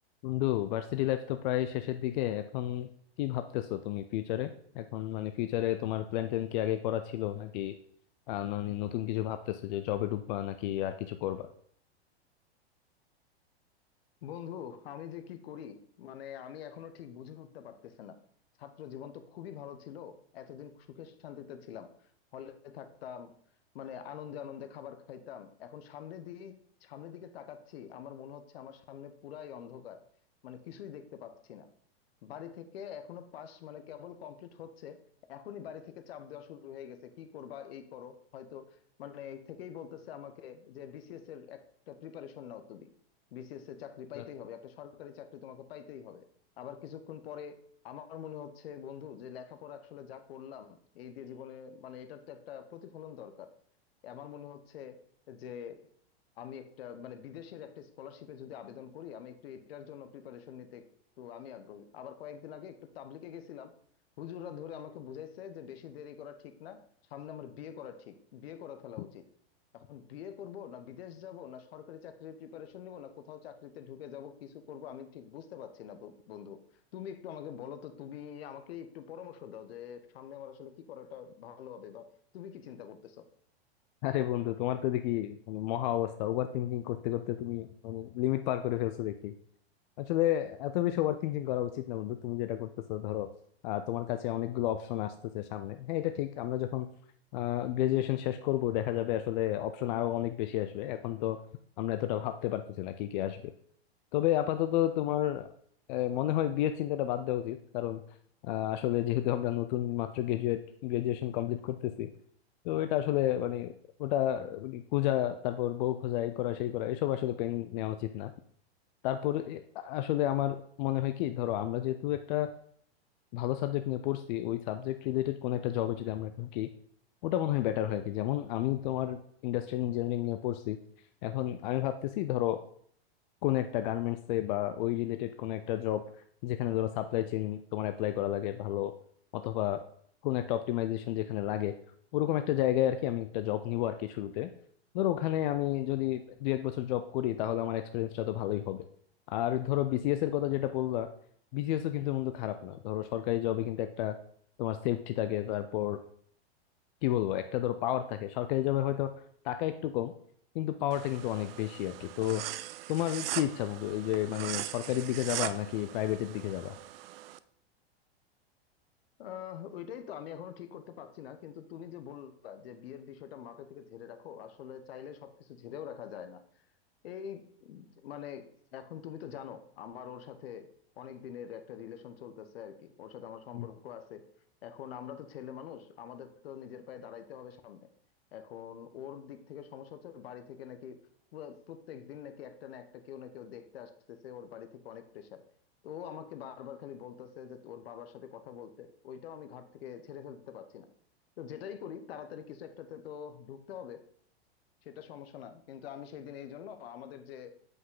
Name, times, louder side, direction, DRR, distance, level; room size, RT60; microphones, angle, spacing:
voice 1, 0.2-2.9 3.2-7.8 8.3-11.5 44.2-44.3 84.0-89.3 90.0-93.3 93.6-96.9 97.3-101.4 101.8-103.5 104.1-105.5 105.9-108.0 108.4-112.1 112.6-113.7 114.0-118.3 119.0-122.5 123.3-126.7 127.2-130.8 131.2-132.6 133.4-136.0 136.4-138.9 139.3-139.8 140.2-141.7 142.1-144.5 144.9-148.8 149.3-151.1 151.5-154.2 154.6-156.0 157.0-159.1 159.4-160.1 160.5-162.4 162.9-166.8 183.5-183.7, left 13 dB, 45° left, 9 dB, 0.5 m, -31 dB
voice 2, 14.2-18.2 18.6-21.9 22.3-23.3 23.7-26.6 26.8-30.0 30.4-31.7 32.2-35.0 35.3-42.9 43.3-46.2 46.6-47.6 47.8-53.5 54.0-55.0 55.3-55.8 56.4-60.9 61.2-63.7 64.2-66.8 67.1-69.3 69.7-76.6 76.9-82.1 82.3-83.3 169.2-176.4 177.0-180.7 181.0-184.2 184.6-187.9 188.3-191.0 191.3-195.4 195.8-200.9 201.4-204.0 204.8-207.5, left 9 dB, 65° left, 9 dB, 1.1 m, -45 dB
sound 1, 160.9-167.4, right 13 dB, 60° right, 0.5 m, -40 dB
8.4 x 5.3 x 3.8 m, 0.62 s
hypercardioid pair, 120°, 32 cm